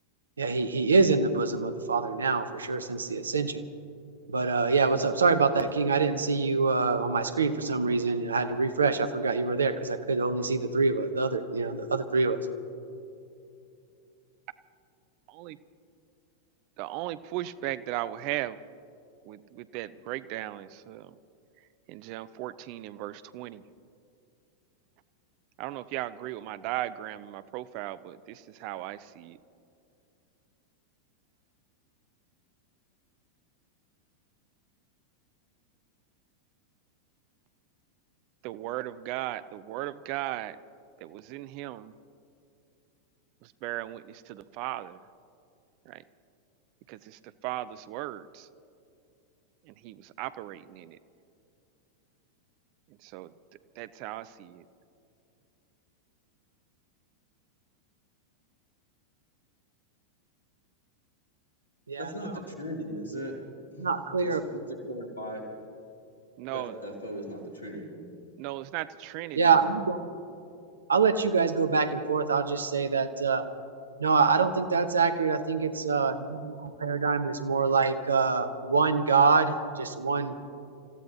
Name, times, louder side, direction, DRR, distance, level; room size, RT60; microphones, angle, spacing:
voice 1, 0.4-3.6 4.3-12.4 61.9-62.3 63.8-64.4 69.3-70.0 70.9-73.5 74.0-80.3, right 4 dB, 75° right, 10 dB, 0.9 m, -25 dB
voice 2, 16.8-18.6 19.2-21.2 21.9-23.6 25.6-29.4 38.4-40.6 41.0-41.9 43.4-45.0 45.9-46.0 46.9-48.5 49.6-51.0 53.0-53.3 53.8-54.6 66.4-66.7 68.4-69.6, right 15 dB, 45° right, 15 dB, 0.5 m, -37 dB
voice 3, 62.0-63.4 63.7-63.9 64.2-64.4 64.9-65.4 66.5-68.1 69.5-69.6, equal, 75° left, 0 dB, 2.9 m, -38 dB
29.5 x 15.0 x 2.8 m, 2.6 s
figure-of-eight pair, 90°, 0 cm